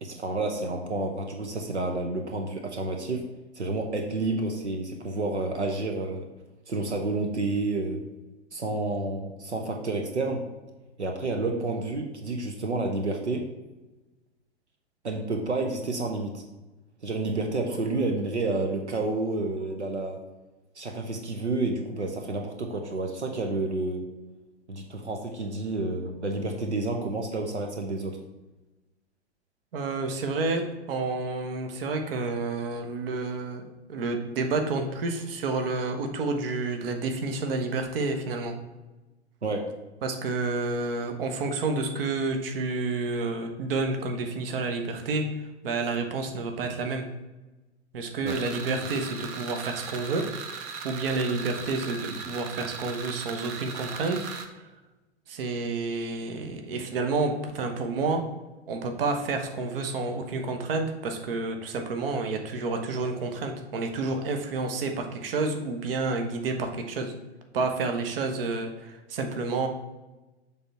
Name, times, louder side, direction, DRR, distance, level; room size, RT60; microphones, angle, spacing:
voice 1, 0.0-3.2 3.5-6.3 6.7-8.0 8.5-10.4 11.0-13.5 15.0-16.4 17.0-20.2 20.7-24.1 24.7-28.2 39.4-39.7 48.2-48.4, right 2 dB, 80° right, 4 dB, 1.0 m, -30 dB
voice 2, 29.7-30.6 30.9-33.6 33.9-38.5 40.0-45.2 45.6-47.1 47.9-50.2 50.6-54.2 55.3-58.2 58.7-67.1 67.5-69.7, right 3 dB, 55° right, 5 dB, 1.1 m, -29 dB
sound 1, 48.3-54.5, right 5 dB, 25° right, 0.5 m, -38 dB
6.9 x 3.6 x 5.5 m, 1.1 s
figure-of-eight pair, 105°, 34 cm